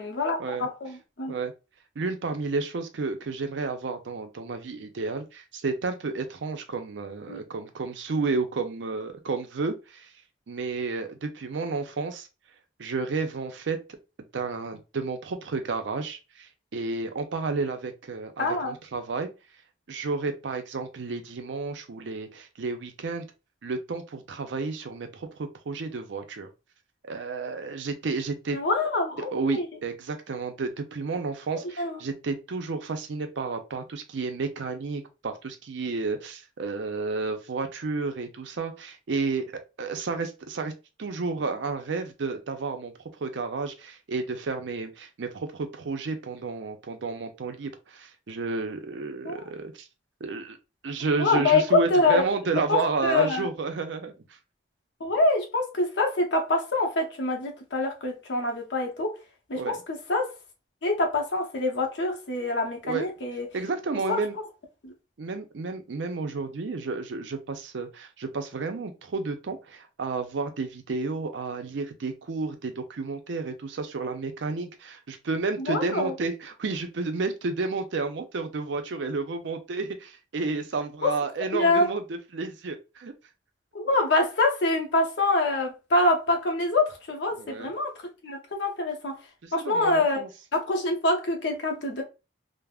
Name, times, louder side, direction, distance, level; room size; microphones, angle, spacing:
voice 1, 0.0-1.3 7.3-7.4 18.4-18.8 28.5-29.7 31.8-32.0 49.2-49.5 51.2-52.2 52.7-53.5 55.0-59.2 59.5-60.3 60.8-63.5 64.1-64.2 64.8-64.9 75.6-76.1 81.0-81.1 81.5-81.9 83.7-89.1 89.5-90.2 90.5-92.0, left 2 dB, 70° left, 0.7 m, -25 dB
voice 2, 2.0-10.1 10.5-12.3 12.8-13.8 14.3-19.3 19.9-23.3 23.6-26.5 27.0-28.6 29.2-39.5 39.8-40.7 41.0-42.9 43.2-49.9 50.2-50.6 50.8-54.1 59.6-59.8 62.8-63.0 63.5-64.4 65.2-83.1 87.4-87.7 89.6-90.3, right 4 dB, 75° right, 0.5 m, -31 dB
3.3 x 2.0 x 2.3 m
head